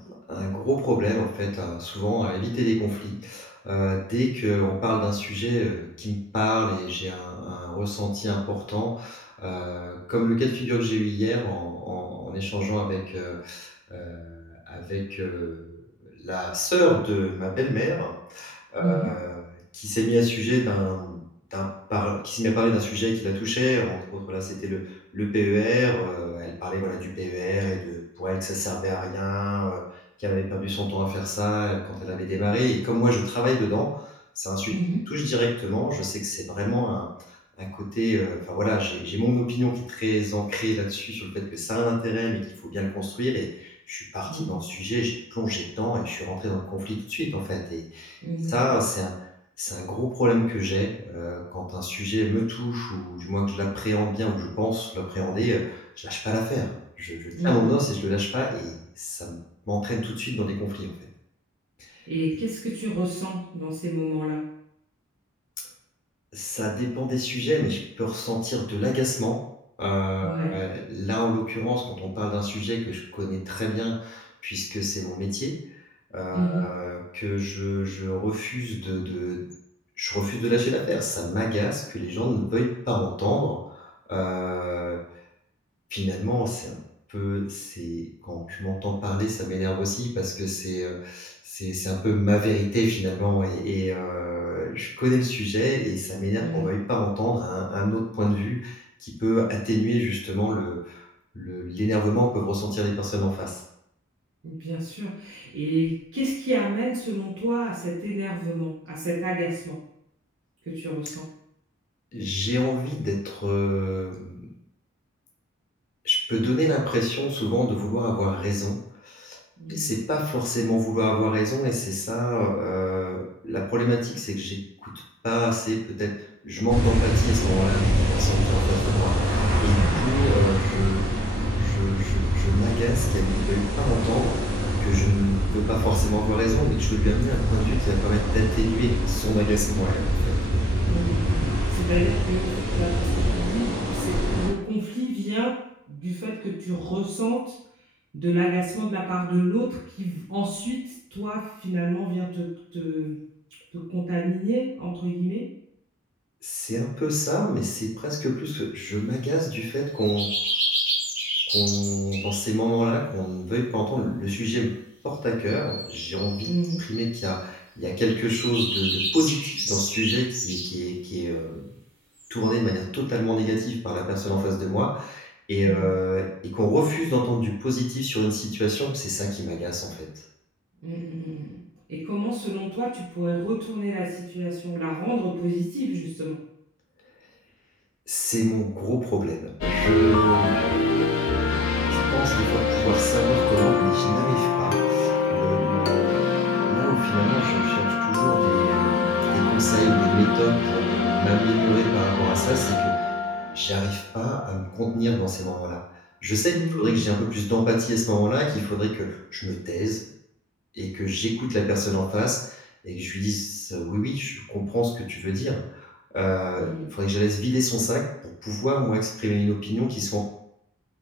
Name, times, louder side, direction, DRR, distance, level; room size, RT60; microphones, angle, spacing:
voice 1, 0.0-15.8 16.1-19.4 19.7-21.3 21.5-34.7 35.1-48.2 48.5-49.3 49.6-59.4 59.7-60.9 66.3-69.4 69.8-75.6 76.1-79.4 80.0-85.0 85.9-86.8 87.1-101.0 101.3-103.6 112.1-114.4 116.0-118.8 119.0-119.4 119.7-124.9 125.2-134.5 134.8-140.3 156.4-160.4 161.5-164.8 165.0-166.5 166.9-171.6 172.3-180.2 188.1-190.6 191.9-196.2 196.6-203.2 203.5-205.8 206.2-210.0 210.7-218.1 218.4-220.2, equal, 40° left, -2 dB, 0.6 m, -26 dB
voice 2, 34.7-35.0 44.2-44.6 48.2-48.5 57.3-57.9 61.9-64.4 70.2-70.5 76.3-76.7 96.4-96.6 104.4-109.8 110.7-111.3 119.6-119.9 129.8-130.1 140.8-145.6 145.9-147.5 148.1-153.2 153.7-155.4 166.4-166.8 175.6-175.9 180.8-181.6 181.9-186.4 206.5-207.0 216.6-216.9, right 1 dB, 75° right, -5 dB, 0.6 m, -28 dB
sound 1, 126.7-144.5, equal, 50° right, 1.2 m, -24 dB
sound 2, 160.0-162.4 165.4-167.3 168.3-170.7 172.4-172.7, right 1 dB, 10° right, 0.5 m, -28 dB
sound 3, 189.6-204.5, left 5 dB, 80° left, 0.4 m, -23 dB
3.0 x 2.5 x 2.2 m, 0.73 s
head